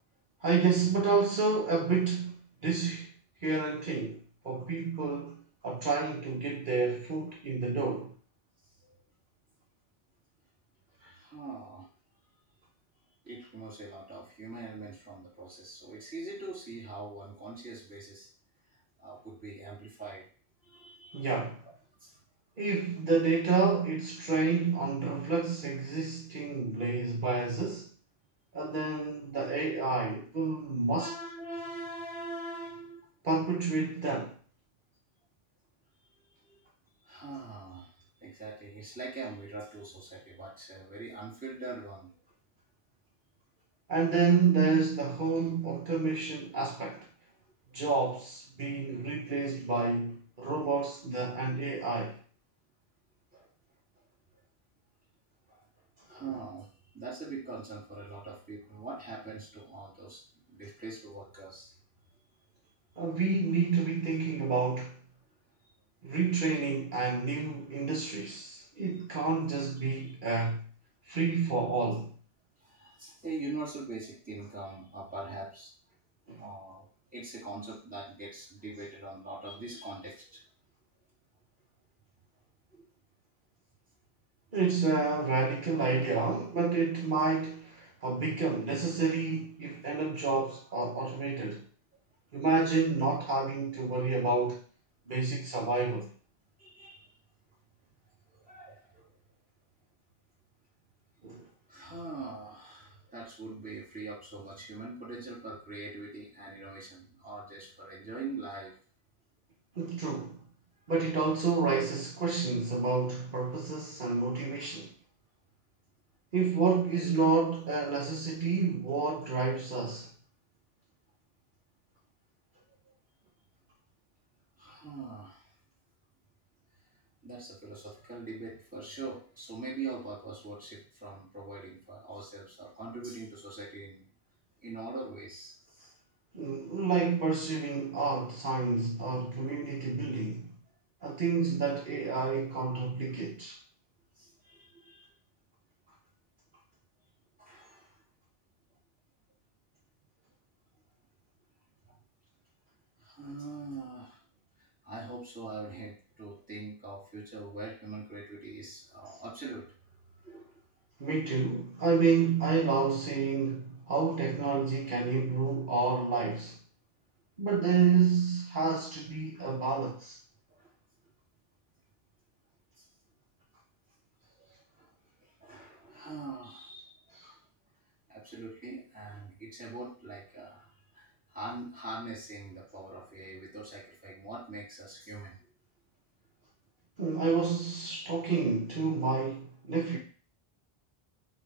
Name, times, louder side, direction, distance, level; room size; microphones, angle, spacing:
voice 1, 0.4-3.1 3.4-8.1 11.0-11.1 21.1-21.6 22.6-27.9 28.5-31.1 33.2-34.3 43.9-47.1 47.7-52.1 63.0-65.0 66.0-70.6 71.1-72.1 76.3-76.4 84.5-91.6 92.3-94.6 95.1-96.1 101.2-101.5 109.8-110.4 110.9-114.9 116.3-120.1 136.3-140.5 141.0-143.6 161.0-166.6 167.4-170.2 187.0-190.0, right 4 dB, 55° right, 1.1 m, -29 dB
voice 2, 11.1-11.9 13.2-18.3 18.7-20.3 20.6-21.3 21.6-21.7 22.0-22.2 31.0-33.1 36.4-36.6 37.0-42.1 53.3-53.5 55.5-55.6 56.1-56.7 56.9-61.7 70.0-70.5 72.6-75.7 76.4-80.5 82.7-82.9 96.6-97.2 98.2-99.1 101.7-108.8 122.5-122.6 124.6-125.5 126.9-134.1 134.6-135.9 144.2-145.1 147.4-148.0 153.0-154.2 154.6-159.7 160.2-160.6 170.5-170.7 172.8-172.9 174.7-174.9 175.2-177.4 178.1-185.4, right 3 dB, 10° right, 2.5 m, -43 dB
7.2 x 3.3 x 4.6 m
omnidirectional pair, 1.0 m